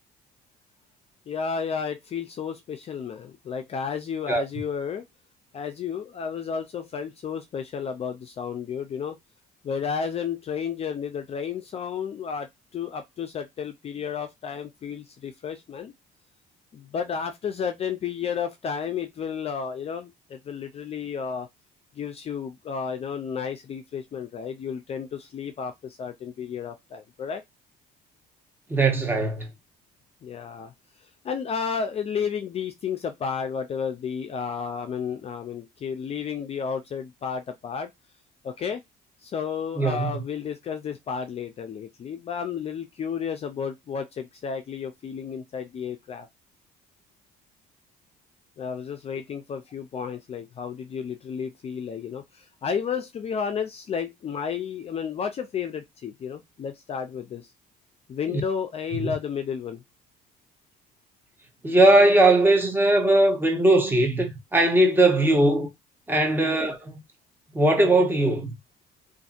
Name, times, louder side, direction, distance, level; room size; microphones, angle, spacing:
voice 1, 1.3-5.0 5.5-9.2 9.6-15.9 16.7-21.5 21.9-27.4 30.2-30.7 31.0-37.9 38.4-38.8 39.2-46.3 48.6-57.5 58.1-59.8 66.4-66.6, left 6 dB, 35° left, 0.4 m, -32 dB
voice 2, 28.7-29.5 39.8-40.1 58.3-58.4 59.0-59.1 61.6-65.7 66.1-67.0 67.5-68.5, right 2 dB, 10° right, 0.8 m, -20 dB
2.6 x 2.5 x 2.4 m
cardioid pair, 110°, 17 cm